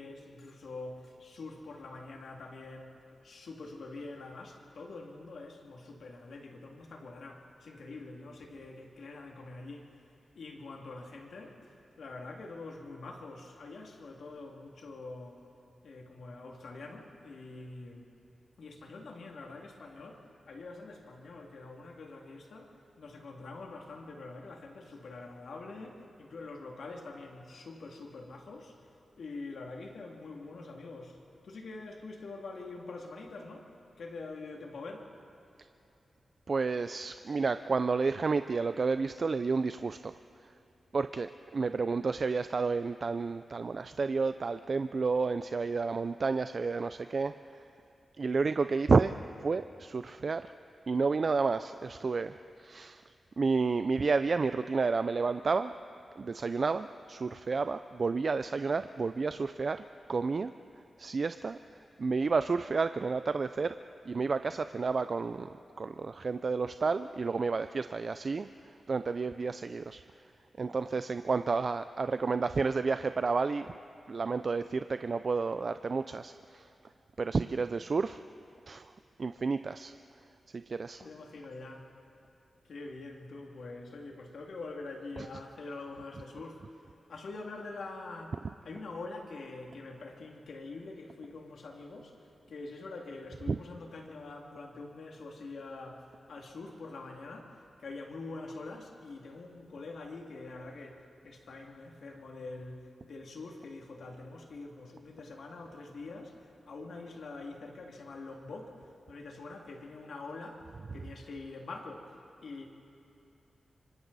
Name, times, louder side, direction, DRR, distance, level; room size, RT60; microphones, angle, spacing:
voice 1, 0.0-10.1 10.3-11.6 12.0-15.4 15.8-18.1 18.6-22.7 23.0-28.8 29.2-31.2 31.4-33.7 34.0-35.1 81.0-81.9 82.7-86.7 87.1-88.4 88.6-112.1 112.4-112.6, left 3 dB, 80° left, 1 dB, 2.5 m, -45 dB
voice 2, 36.5-40.1 40.9-47.3 48.2-49.1 49.4-50.4 50.9-52.3 52.6-53.0 53.4-55.7 56.2-59.8 60.1-60.5 61.0-61.6 62.0-63.7 64.1-68.5 68.9-70.0 70.6-73.7 74.1-76.6 77.2-78.2 78.7-78.8 79.2-79.9 80.7-81.0 93.5-93.6, right 4 dB, 50° right, 11 dB, 0.4 m, -30 dB
25.5 x 25.5 x 4.1 m, 2.8 s
wide cardioid pair, 105°, 0 cm